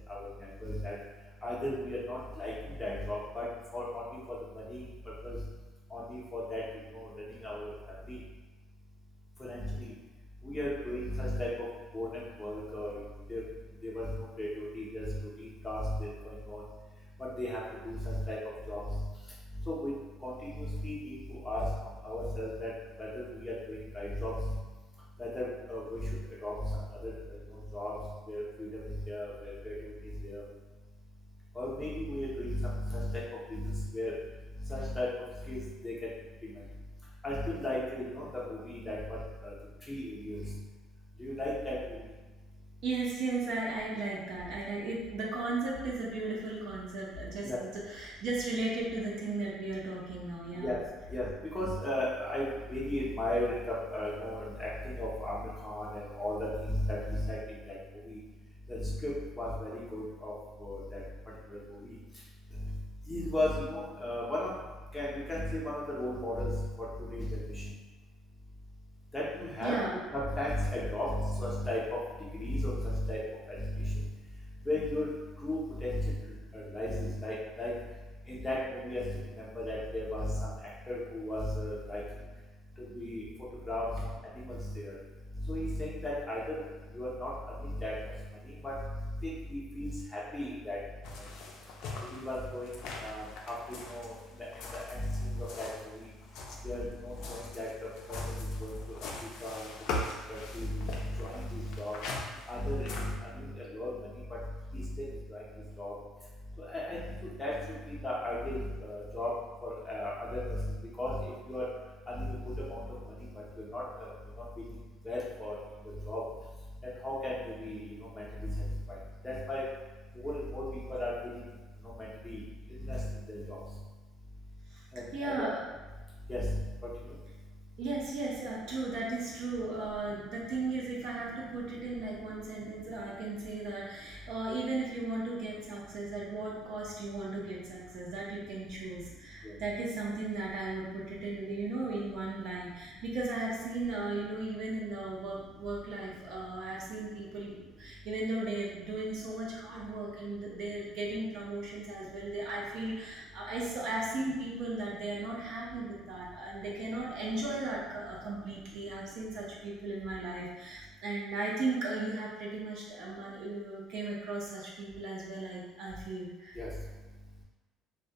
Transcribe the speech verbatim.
our members that either we are not liking that job, but for only for the money purpose, only for that, you know, running our family financially, we are doing such type of boredom work. Uh, there, there was no creativity, just routine tasks that going on, but they have to do such type of jobs. So we continuously need to ask ourselves that whether we are doing right jobs, whether uh, we should adopt some other uh, you know, jobs where freedom is there, where creativity is there, or maybe we are doing some such type of business where such type of skills they can implement. I still like you know the movie that one uh, the three idiots. Do you like that movie? Yes, yes, I, I like that. I like it. The concept is a beautiful concept. uh, Just, Yeah. just related to the thing that we are talking now. Yeah. Yes, yes, because uh, I really admire the uh, you know, acting of Amir Khan and all the things that he said in that movie. The script was very good of uh, that particular movie. He was, you know, uh, one of can we can say one of the role models for today's generation. That you have to Yeah. sometimes adopt such type of degrees or such type of education where your true potential uh, rises. Like, like in that movie, I still remember that there was some actor who was uh, liking to be photograph some animals there. So he's saying that either you are not earning that much money, but still he feels happy that he was going uh, after you know the, in the end scenes of that movie. They are you know showing that the person is going to Africa to this country, enjoying his job. Other is earning a lot of money, but he still enjoying his job. So I, I think that should be the ideal uh, job for uh, other person because if you are earning a good amount of money but you're not uh, you're not feeling well for your job, then how can you be you know mentally satisfied? That's why more and more people are feeling you know mentally illness in their jobs. And I don't. Yeah. Yes, continue. Yes, yes, uh, true, that is true. Uh, the thing is, if I have to put it in like one sentence, I can say that uh, even if you want to get success, at what cost you want to get success, that you can choose. Yes. That is something that I would put it in, you know, in one line. Because I have seen, uh, you know, even in the work work life, uh, I have seen people, even though they're doing so much hard work and they're getting promotions as well, they, I feel I saw, I've seen people that they are not happy with that and they cannot enjoy that co- uh, completely. I've seen such people in my life, and I think uh, you have pretty much um, uh, you came across such people as well. I, I feel. Yes.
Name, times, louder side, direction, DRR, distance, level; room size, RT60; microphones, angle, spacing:
voice 1, 0.6-0.9 1.4-3.4 3.7-4.0 4.7-4.9 5.2-5.4 5.9-6.6 6.9-7.1 7.4-7.7 8.1-8.2 9.4-9.9 10.4-11.7 11.9-13.0 13.3-13.4 13.8-16.6 17.4-18.4 18.7-18.8 19.7-19.9 20.2-21.7 22.0-22.7 23.0-24.6 25.2-27.4 27.7-27.9 28.3-29.9 30.2-30.4 31.6-33.2 33.5-34.1 34.7-35.1 35.5-35.9 37.2-39.5 39.9-40.5 41.2-42.0 47.4-47.6 50.6-50.8 51.1-52.4 52.7-53.5 53.9-57.4 57.7-57.8 58.0-58.2 58.7-59.1 59.4-60.3 60.6-61.0 61.5-61.9 63.1-64.5 64.9-67.7 69.1-69.7 70.1-71.8 72.4-73.2 73.5-74.0 74.7-75.1 75.4-77.7 78.3-80.5 80.9-82.0 82.9-83.3 83.7-84.1 84.4-85.0 85.5-86.6 86.9-87.3 87.6-87.9 88.4-88.7 89.2-90.8 92.1-92.7 93.0-94.1 94.7-96.1 96.6-97.7 98.2-98.7 99.4-99.7 100.3-101.9 102.5-104.1 104.7-104.8 105.3-105.4 105.8-105.9 106.7-107.0 107.4-107.5 107.9-109.3 109.6-110.7 111.0-111.6 112.1-112.4 112.7-112.8 113.7-114.1 115.0-115.5 116.1-116.2 117.0-117.8 118.4-118.7 119.2-119.6 120.2-120.6 120.9-121.1 122.0-122.4 122.8-123.6 124.9-125.5 126.3-126.6 139.4-139.5 166.6-166.7, left 1 dB, 10° left, -7 dB, 0.5 m, -35 dB
voice 2, 42.8-50.8 69.6-69.9 124.7-124.8 125.1-125.6 127.8-166.6, right 2 dB, 60° right, -4 dB, 0.5 m, -36 dB
sound 1, 91.0-95.9 96.2-103.2, left 2 dB, 60° left, 0.3 m, -42 dB
2.1 x 2.1 x 2.7 m, 1.2 s
cardioid pair, 165°, 0 cm